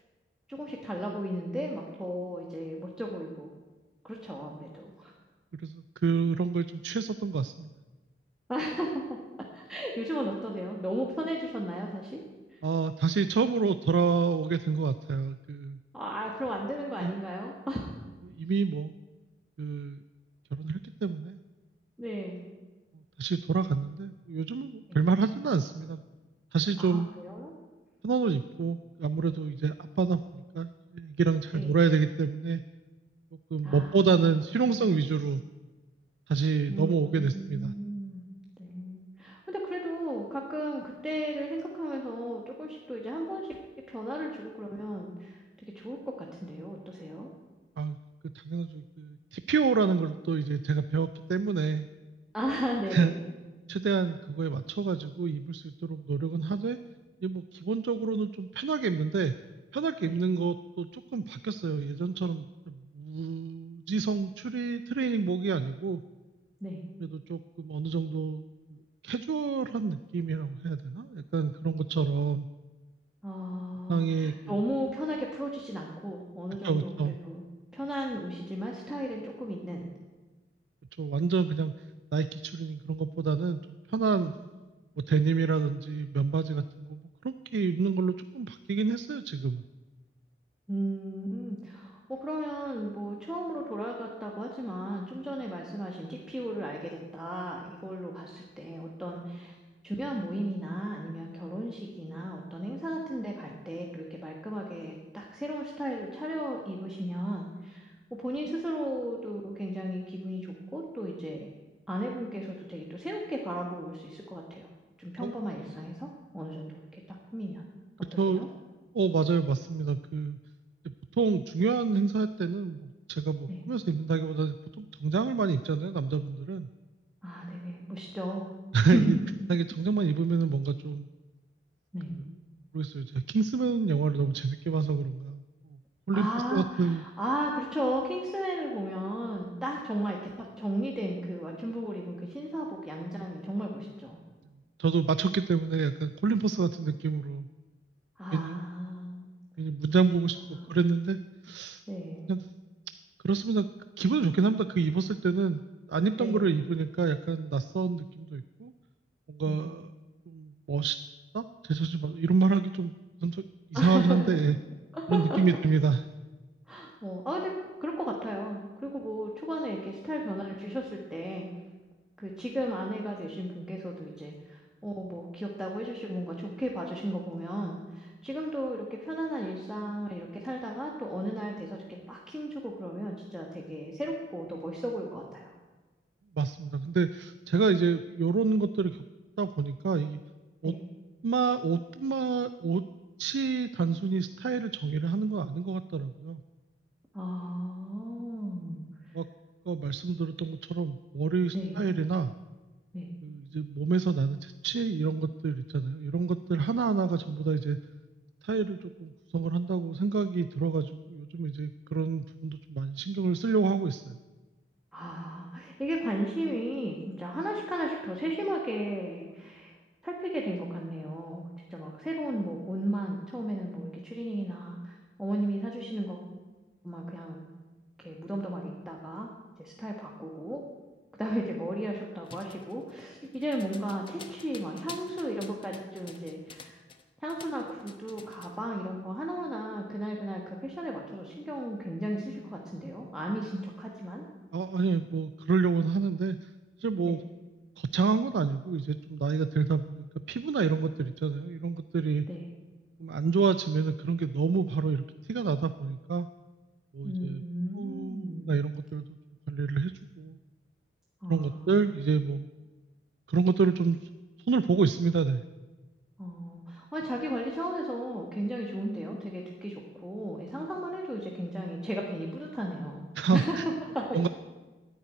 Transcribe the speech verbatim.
조금씩 달라 보이는데 막 더 이제 멋져 보이고 그렇죠 아무래도. 그래서 그런 걸 좀 취했었던 것 같습니다. 요즘은 어떠세요? 너무 편해지셨나요 다시? 아, 다시 처음으로 돌아오게 된 것 같아요. 그 아 그럼 안 되는 거 이, 아닌가요? 이미 뭐 그 결혼을 했기 때문에 네. 다시 돌아갔는데 요즘은 뭐 별말 하지는 않습니다. 다시 좀 아 그래요? 편한 옷 입고 아무래도 이제 아빠다 보니까 애기랑 잘 네. 놀아야 되기 때문에 조금 아. 멋보다는 실용성 위주로 다시 넘어오게 됐습니다. 음. 네. 근데 그래도 가끔 그때를 생각하면서 조금씩 또 이제 한 번씩 변화를 주고 그러면 되게 좋을 것 같은데요. 어떠세요? 아, 그 당연하죠. 그 티피오라는 걸 또 이제 제가 배웠기 때문에 아 네네. 최대한 그거에 맞춰가지고 입을 수 있도록 노력은 하되 이게 뭐 기본적으로는 좀 편하게 입는데 편하게 네. 입는 것도 조금 바뀌었어요. 예전처럼 무지성 추리 트레이닝복이 아니고 네. 그래도 조금 어느 정도 캐주얼한 느낌이라고 해야 되나? 약간 그런 것처럼 아 적당히 그 너무 편하게 풀어지진 않고 어느 그쵸, 정도 그쵸. 그래도 편한 옷이지만 스타일은 쪼끔 있는. 그쵸. 완전 그냥 나이키 추리닝 그런 것보다는 좀 편한 뭐 데님이라든지 면바지 같은 거 뭐 그렇게 입는 걸로 조금 바뀌긴 했어요, 지금은. 음. 어 그러면 뭐 처음으로 돌아갔다고 하지만 좀 전에 말씀하신 티피오를 알게 됐다 이걸로 봤을 때 어떤 중요한 모임이나 아니면 결혼식이나 어떤 행사 같은 데 갈 때 또 이렇게 말끔하게 딱 새로운 스타일로 차려 입으시면 뭐 본인 스스로도 굉장히 기분이 좋고 또 이제 아내분께서도 되게 또 새롭게 바라볼 수 있을 것 같아요. 좀 어 평범한 일상에서 어느 정도 이렇게 딱 꾸미면. 그쵸. 어떠세요? 어 맞아요. 맞습니다. 그 이제 보통 중요한 행사 때는 뭐 제가 뭐 네. 꾸며서 입는다기보다는 보통 정장을 많이 입잖아요, 남자분들은. 아 네네. 멋있죠. 이게 만약에 정장만 입으면은 뭔가 좀 네. 그 모르겠어요. 제가 킹스맨 영화를 너무 재밌게 봐서 그런가 뭐 홀리포스 아. 같은 아 그렇죠. 킹스맨을 보면 딱 정말 이렇게 딱 정리된 그 맞춤복을 입은 그 신사복 양장이 정말 멋있죠. 저도 맞췄기 때문에 약간 콜린 퍼스 같은 느낌으로 괜히 아. 괜히 문장 보고 싶고 그러시구나. 그랬는데 네. 그냥 그렇습니다. 그 기분은 좋긴 합니다. 그 입었을 때는 안 입던 네. 거를 입으니까 약간 낯선 느낌도 있고 음. 뭔가 좀 '멋있다? 제 자신 봐' 이런 말하기 좀 부담스 이상하긴 한데 예 그런 느낌이 듭니다. 어 아 근데 그럴 것 같아요. 그리고 뭐 초반에 이렇게 스타일 변화를 주셨을 때 그 지금 아내가 되신 분께서도 이제 어 뭐 귀엽다고 해 주시고 뭔가 좋게 봐 주신 거 보면 지금도 이렇게 편안한 일상을 이렇게 살다가 또 어느 날 돼서 이렇게 막 힘주고 그러면 진짜 되게 새롭고 더 멋있어 보일 것 같아요. 맞습니다. 근데 제가 이제 요런 것들을 겪다 보니까 이게 네. 옷만 옷뿐만 옷이 단순히 스타일을 정의를 하는 건 아닌 것 같더라고요. 아. 그 아까 말씀드렸던 것처럼 머리 네. 스타일이나 네. 그 이제 몸에서 나는 재치 이런 것들 있잖아요. 이런 것들 하나하나가 전부 다 이제 스타일을 조금 구성을 한다고 생각이 들어 가지고 요즘에 이제 그런 부분도 좀 많이 신경을 쓰려고 하고 있어요. 아 이게 관심이 진짜 하나씩 하나씩 더 세심하게 살피게 된 것 같네요. 진짜 막 새로운 뭐 옷만 처음에는 뭐 이렇게 추리닝이나 어머님이 사 주시는 것만 그냥 이렇게 무덤덤하게 입다가 이제 스타일 바꾸고 그다음에 이제 머리 하셨다고 하시고 이제는 뭔가 채취 막 향수 이런 것까지 좀 이제 향수나 구두, 가방 이런 거 하나하나 그날그날 그 패션에 맞춰서 신경 굉장히 쓰실 것 같은데요. 아미신 척하지만. 아 아니 뭐 그러려고는 하는데 사실 뭐 네. 거창한 건 아니고 이제 좀 나이가 들다 보니까 피부나 이런 것들 있잖아요. 이런 것들이 네. 좀 안 좋아지면은 그런 게 너무 바로 이렇게 티가 나다 보니까 뭐 이제 음. 피부나 이런 것들도 좀 관리를 해 주고 그런 것들 아. 이제 뭐 그런 것들을 좀 손을 보고 있습니다. 네. 어. 아니 자기 관리 차원에서 굉장히 좋은데요. 되게 듣기 좋고 예 상상만 해도 이제 굉장히 제가 괜히 뿌듯하네요. 뭔가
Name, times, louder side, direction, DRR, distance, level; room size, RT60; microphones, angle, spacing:
voice 1, 0.5-3.5 4.0-5.1 8.5-9.0 9.5-12.2 12.5-12.6 15.9-17.9 22.0-22.4 24.9-25.0 26.8-27.5 31.5-31.8 33.6-34.2 34.7-35.1 36.7-38.3 38.6-43.6 43.9-45.4 45.7-47.3 52.3-53.3 60.0-60.2 66.6-66.8 73.2-77.4 77.7-79.8 84.2-84.3 90.7-99.5 99.8-107.9 108.2-111.5 111.9-114.7 115.0-116.1 116.3-117.6 118.1-118.5 123.5-123.6 127.2-128.5 128.8-129.1 131.9-132.2 136.1-144.2 148.2-149.3 150.3-151.0 151.9-152.3 156.2-156.4 159.5-159.6 163.7-164.3 164.9-165.4 166.7-167.5 167.8-171.5 172.2-181.8 182.1-185.5 190.6-190.8 197.1-199.2 201.5-201.8 202.9-203.1 214.9-219.7 220.0-226.3 226.8-227.4 228.0-229.3 229.6-230.7 231.2-236.8 237.2-244.2 247.0-247.2 252.3-252.5 257.0-258.6 261.2-261.8 266.2-273.0 273.3-274.3, equal, 5° right, -3 dB, 1.3 m, -35 dB
voice 2, 5.5-7.7 12.6-15.8 17.0-17.2 18.4-18.9 19.6-20.0 20.5-21.4 23.2-26.0 26.5-27.1 28.0-32.6 33.5-35.4 36.3-37.7 47.8-48.0 48.3-51.9 52.9-53.1 53.7-56.8 57.2-59.3 59.7-66.0 67.0-68.4 69.0-72.5 73.9-74.6 76.6-77.2 81.0-81.7 82.1-84.3 85.0-89.6 115.2-115.4 118.2-118.4 118.9-120.4 120.8-126.7 128.7-129.2 129.5-131.1 132.7-135.8 136.1-137.0 144.8-147.5 148.3-148.6 149.6-151.2 151.4-151.8 152.3-152.4 153.2-153.7 154.0-155.6 155.9-158.7 159.3-159.9 160.3-161.0 161.3-162.9 163.2-163.4 163.7-164.6 165.1-166.0 186.3-189.0 189.4-190.2 190.6-190.7 191.2-192.8 193.2-196.4 199.1-199.3 199.7-202.3 203.2-207.8 208.4-214.2 244.5-246.4 246.8-247.2 247.8-252.3 253.0-256.3 256.9-257.4 257.7-259.1 259.5-260.4 261.3-262.5 263.3-264.0 264.5-265.4 273.2-273.6 274.1-274.3, right 5 dB, 75° right, 12 dB, 0.4 m, -28 dB
sound 1, 232.2-237.0 237.3-238.6, left 5 dB, 30° left, 0.9 m, -49 dB
10.0 x 9.6 x 9.2 m, 1.2 s
head